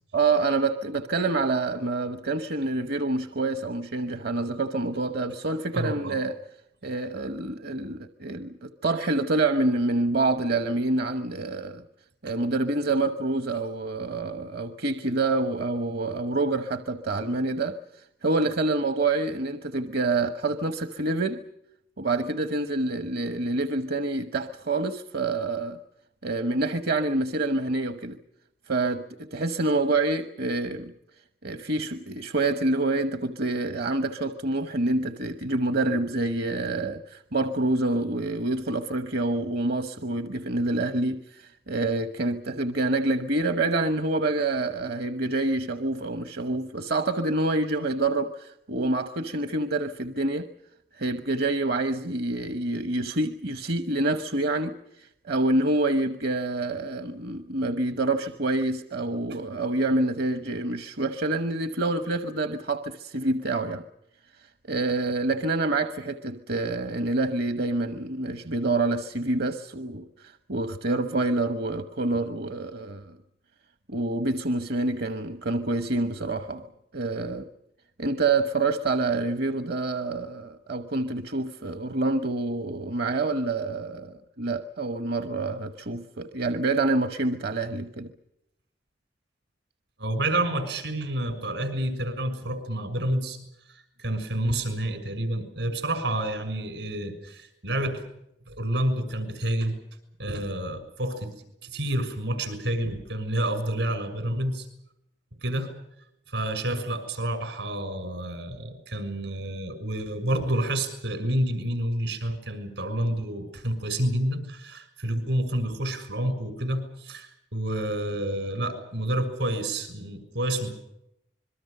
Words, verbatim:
اه انا بت... بتكلم على، ما بتكلمش ان ريفيرو مش كويس او مش ينجح، انا ذكرت الموضوع ده، بس هو اه الفكره ان اه آه، ال- ال- ال- الطرح اللي طلع من من بعض الاعلاميين عن آه، آه، مدربين زي مارك روز او آه، او كيكي ده او او أو روجر حتى بتاع المانيا ده، هو اللي خلى الموضوع ايه، ان انت تبقى حاطط نفسك في ليفل وبعد كده تنزل ل- ل- لليفل تاني تحت خالص، ف آه، من ناحيه يعني المسيره المهنيه وكده، فتحس ان الموضوع ايه، آه، آه، في شو- شويه اللي هو ايه، انت كنت عندك شويه طموح ان انت ت- تجيب مدرب زي آه، مارك روزا و- ويدخل افريقيا و- ومصر ويبقى في النادي الاهلي، آه، كانت هتبقى نجله كبيره، بعيد عن ان هو بقى هيبقى جاي شغوف او مش شغوف، بس اعتقد ان هو يجي وهيدرب، وما اعتقدش ان في مدرب في الدنيا هيبقى جاي وعايز ي- ي- يسيء يسيء لنفسه يعني، او ان هو يبقى ما بيدربش كويس او او يعمل نتائج مش وحشه، لان في الاول وفي الاخر ده بيتحط في السي في بتاعه يعني. آه، لكن انا معاك في حته آه، ان الاهلي دايما مش بيدور على السي في بس، و- واختيار فايلر وكولر و- وبيتسو موسيماني كان كانوا كويسين بصراحه. آه، انت اتفرجت على ريفيرو ده او كنت بتشوف اورلاندو معاه ولا لا اول مره هتشوف يعني، بعيد عن الماتشين بتاع الاهلي وكده؟ هو بعيد عن الماتشين بتوع الاهلي تقريبا اتفرجت مع بيراميدز، كان في النص النهائي تقريبا. آه، بصراحه يعني آه، لعبه اورلاندو كان بتهاجم آه، في وقت كتير في الماتش بتهاجم، وكان ليها افضليه على بيراميدز وكده. فشايف لا بصراحه آه، كان آه، وبرضه لاحظت الوينج اليمين والوينج الشمال كان بتاع اورلاندو كانوا كويسين جدا في الهجوم، وكان بيخش في العمق وكده. ولا مدرب كويس كويس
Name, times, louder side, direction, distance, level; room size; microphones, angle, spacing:
voice 1, 0.1-6.4 6.8-11.8 12.2-17.8 18.2-21.4 22.0-25.8 26.2-28.2 28.7-30.9 31.4-50.5 50.9-63.8 64.7-73.2 73.9-76.7 76.9-77.5 78.0-88.1, right 2 dB, 60° right, 1.0 m, -27 dB
voice 2, 5.7-6.2 90.0-93.4 93.7-98.0 98.5-99.7 100.2-104.7 105.4-105.7 106.3-120.7, right 1 dB, 85° right, 6.4 m, -29 dB
26.0 x 22.5 x 6.6 m
head